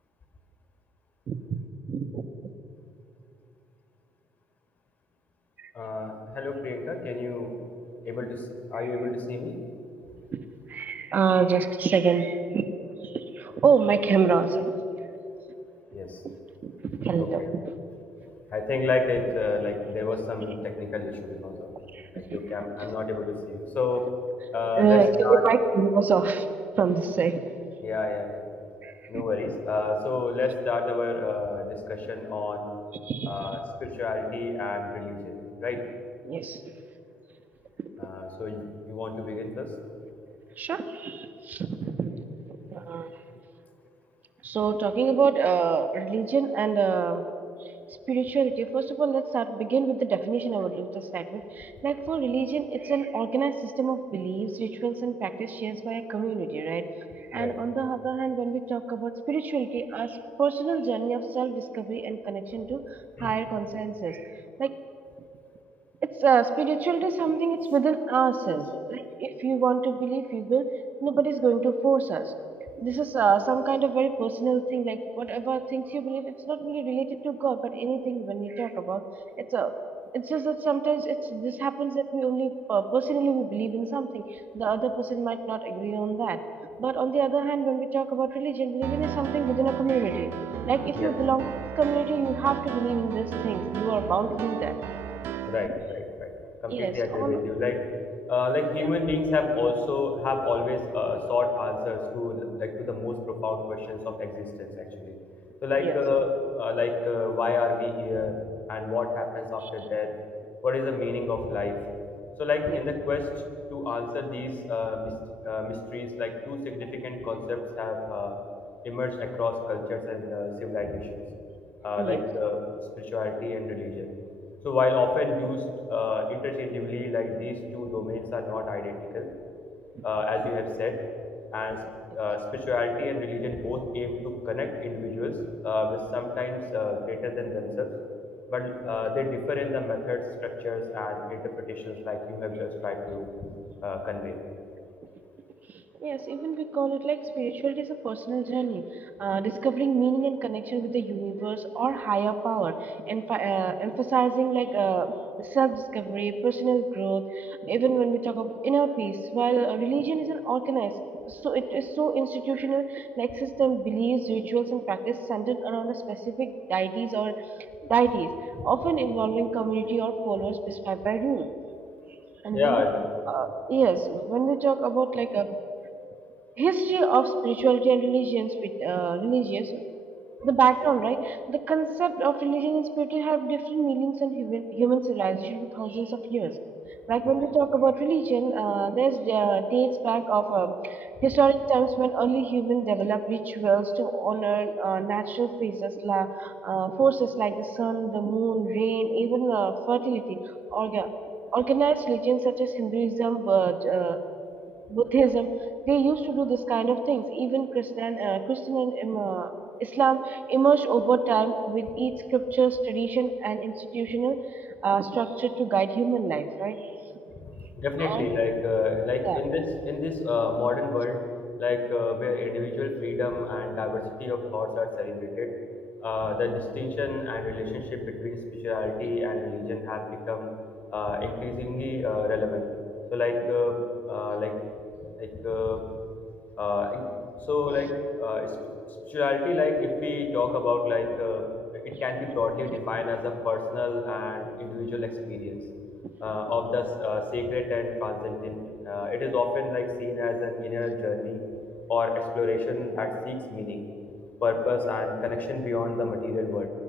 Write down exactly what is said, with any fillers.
Uh, hello Priyanka, can you able to see, are you able to see me? Uh, just a second. Oh, my camera also. Yes. Okay. Hello. I think like it uh, like there was some technical issue because of like your cam. I'm not able to see you. So uh, Uh, let's actually, start. my camera was off from the side. Yeah, yeah, yeah. No worries. Uh, so let's start our uh, discussion on uh, spirituality and religion, right? Yes. Uh, so you, you want to begin first? Sure. Uh, so, talking about uh, religion and uh, spirituality, first of all, let's start begin with the definition. I would like to start with. Like for religion, it's an organized system of beliefs, rituals, and practice shared by a community, right? And Right. on the other hand, when we talk about spirituality as personal journey of self-discovery and connection to higher consciences, like it's uh, spirituality is something it's within ourselves. Like if you want to believe, you will. Nobody's going to force us. This is uh, some kind of very personal thing. Like whatever things you believe, it's not really related to God, but anything when we talk about, it's a. It's just that sometimes it's this happens that we only uh, personally we believe in something. The other person might not agree on that. But on the other hand, when we talk about religion, religion is something within a community. Like if you Yes. belong to this community, you have to believe in these things. You are bound to do that. Right, right, right. Completely Yes, agree with on you. Like, uh, like human beings have also have always uh, sought answers to the, like to the most profound questions of existence. Actually, so like, yes, uh, uh, like uh, why are we here, and what happens after death? What is the meaning of life? So, like in the quest to answer these uh, myst- uh, mysteries, like two significant concepts have uh, emerged across cultures and uh, civilizations, uh, like yes, uh, spirituality and religion. So while often used uh, interchangeably, like these two domains are not identical, uh, as you have said, and uh, spirituality and religion both aim to connect individuals uh, with sometimes uh, greater than themselves, but uh, they differ in the methods, structures, and interpretations, like you have just tried to uh, convey. yes. Even we call it like spirituality is a personal journey, uh, discovering meaning and connection with the universe or higher power, and uh, emphasizing like uh, self-discovery, personal growth. Even when we talk of inner peace, while uh, religion is an organized, so it is so institutional, like system, beliefs, rituals, and practice centered around a specific deities or deities, often involving community or followers prescribed by rule. And when Yeah, uh, yes, when we talk about like a history of spirituality and religions, with uh, religious, the background, right? The concept of religion and spirituality have different meanings in human, human civilization for thousands of years. Like when we talk about religion, uh, there's uh, dates back of uh, historic times when early humans developed rituals to honor uh, natural phases, la, uh, forces like the sun, the moon, rain, even uh, fertility. Orga, organized religions such as Hinduism, but, uh, Buddhism, they used to do this kind of things. Even Christian, uh, Christian and um, uh, Islam emerged over time with each scriptures, tradition, and institutional uh, structure to guide human life, right? definitely. And Like, uh, like yeah, in this in this uh, modern world, like uh, where individual freedom and diversity of thoughts are celebrated, uh, the distinction and relationship between spirituality and religion have become uh, increasingly uh, relevant. So, like, uh, uh, like, like, uh, uh, so like uh, spirituality, like if we talk about like uh, it can be broadly defined as a personal and individual experience uh, of the uh, sacred and transcendent. Uh, it is often like seen as an inner journey or exploration that seeks meaning, purpose, and connection beyond the material world.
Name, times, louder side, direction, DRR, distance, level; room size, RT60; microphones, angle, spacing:
voice 1, 1.9-2.3 10.7-12.6 13.1-14.7 16.2-16.3 16.6-17.4 21.9-22.0 24.8-26.4 26.8-27.4 28.8-28.9 33.0-33.5 36.2-36.6 40.6-43.1 44.4-47.2 48.1-56.8 57.3-62.8 63.2-64.2 64.6-64.7 66.2-70.6 71.0-72.3 72.8-79.0 79.4-79.7 80.1-84.2 84.5-86.4 86.8-90.3 90.6-91.4 91.8-94.7 96.7-97.4 105.8-106.0 112.7-112.8 122.0-122.2 130.0-130.1 146.0-148.8 149.2-155.1 155.4-160.9 161.3-167.3 167.9-168.3 168.6-171.5 172.4-172.7 173.3-175.5 176.6-179.8 180.4-186.5 187.1-200.4 200.7-201.1 201.5-204.2 204.9-205.5 205.9-209.5 209.8-214.4 214.8-216.8 218.0-218.3 219.2-219.4, right 6 dB, 50° right, 9 dB, 1.5 m, -26 dB
voice 2, 5.7-7.5 8.0-8.4 8.7-9.6 15.9-16.2 17.2-17.5 18.5-21.7 22.1-24.1 24.5-25.4 27.8-28.4 29.1-32.7 33.3-35.8 38.0-39.7 57.3-57.6 63.2-63.3 68.4-68.8 90.9-91.1 95.5-96.3 96.6-97.8 98.3-105.1 105.6-108.4 108.7-110.1 110.6-111.8 112.4-113.3 113.7-115.1 115.4-118.4 118.8-121.2 121.8-122.6 123.0-124.1 124.6-129.3 130.0-131.0 131.5-131.8 132.1-135.4 135.6-137.9 138.5-143.3 143.8-144.4 168.6-168.7 172.5-172.9 187.3-187.4 217.8-221.2 221.6-225.5 226.0-230.5 230.9-232.7 233.1-233.8 234.1-234.5 235.2-235.8 236.6-237.1 237.5-238.6 239.1-241.4 241.7-245.6 246.2-251.4 251.9-253.8 254.4-256.7, left 3 dB, 45° left, 7 dB, 3.6 m, -29 dB
Piano, 88.8-95.7, right 11 dB, 75° right, 0.8 m, -34 dB
24.0 x 21.5 x 6.9 m, 2.7 s
cardioid pair, 95°, 4 cm